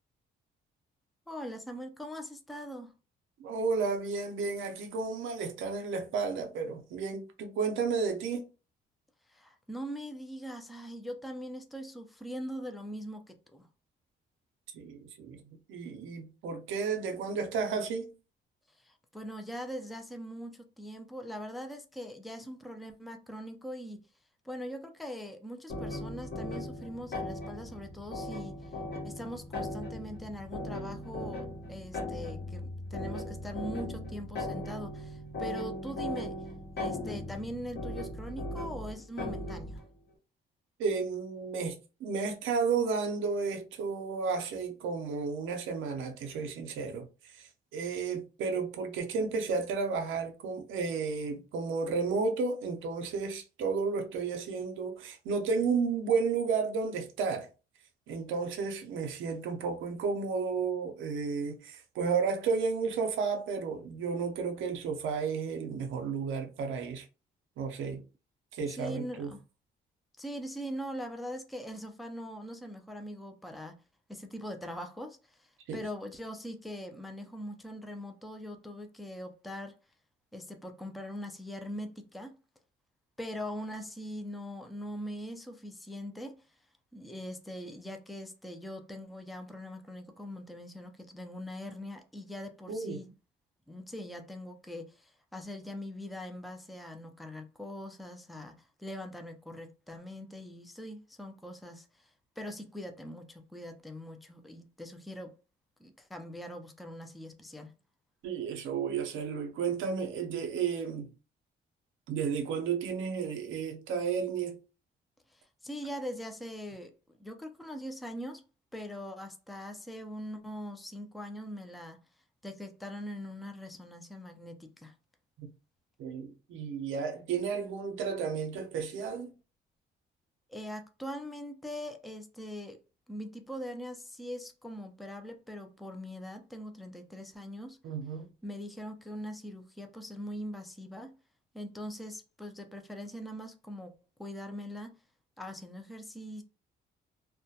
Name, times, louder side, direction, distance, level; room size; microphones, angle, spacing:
voice 1, 1.3-2.9 9.3-13.7 18.7-24.1 24.4-28.8 29.0-36.4 36.8-39.8 68.7-69.4 70.2-73.8 74.1-79.8 80.3-82.4 83.2-86.6 86.9-93.1 93.7-105.4 105.8-107.7 115.3-116.9 117.2-118.4 118.7-122.0 122.4-124.9 130.5-132.8 133.1-137.8 138.4-141.2 141.5-143.9 144.2-145.0 145.4-146.4, equal, ahead, 0.3 m, -42 dB
voice 2, 3.4-8.4 14.7-18.1 40.8-57.5 58.1-67.1 67.6-68.0 68.5-69.3 75.7-75.8 92.7-93.0 108.2-111.1 112.1-114.6 125.4-125.5 126.0-129.3 137.8-138.3, right 5 dB, 80° right, 0.6 m, -32 dB
sound 1, 25.7-39.8, left 1 dB, 60° left, 0.9 m, -38 dB
2.2 x 2.1 x 2.7 m
cardioid pair, 90°, 20 cm